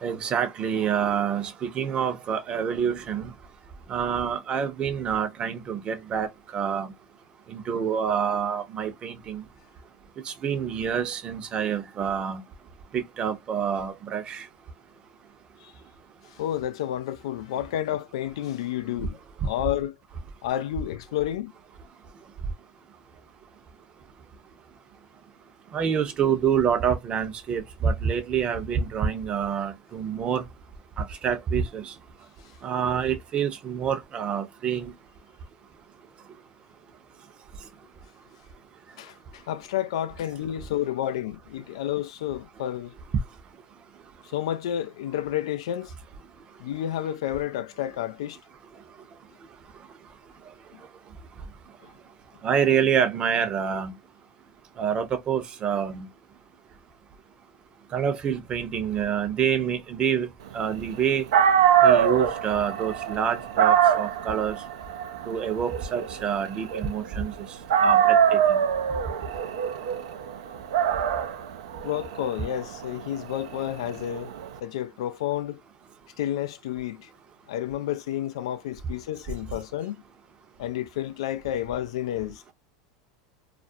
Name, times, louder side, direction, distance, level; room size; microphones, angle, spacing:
voice 1, 0.0-3.3 3.9-6.3 6.5-6.9 7.5-9.4 10.3-12.4 12.9-14.4 25.7-30.4 31.0-31.9 32.6-34.9 52.4-53.9 54.8-56.1 57.9-60.3 60.5-61.2 61.8-64.6 65.3-67.3 67.8-68.6, right 8 dB, 35° right, 0.7 m, -27 dB
voice 2, 16.4-19.2 19.4-19.9 20.4-21.5 39.0-43.0 44.3-45.9 46.6-48.4 71.8-74.3 74.6-75.6 76.2-77.1 77.5-80.0 80.6-82.5, left 12 dB, 75° left, 0.3 m, -30 dB
Dog, 61.0-61.1 61.3-67.3 67.7-74.5, right 9 dB, 75° right, 0.4 m, -23 dB
2.4 x 2.0 x 2.6 m
hypercardioid pair, 100°, 3 cm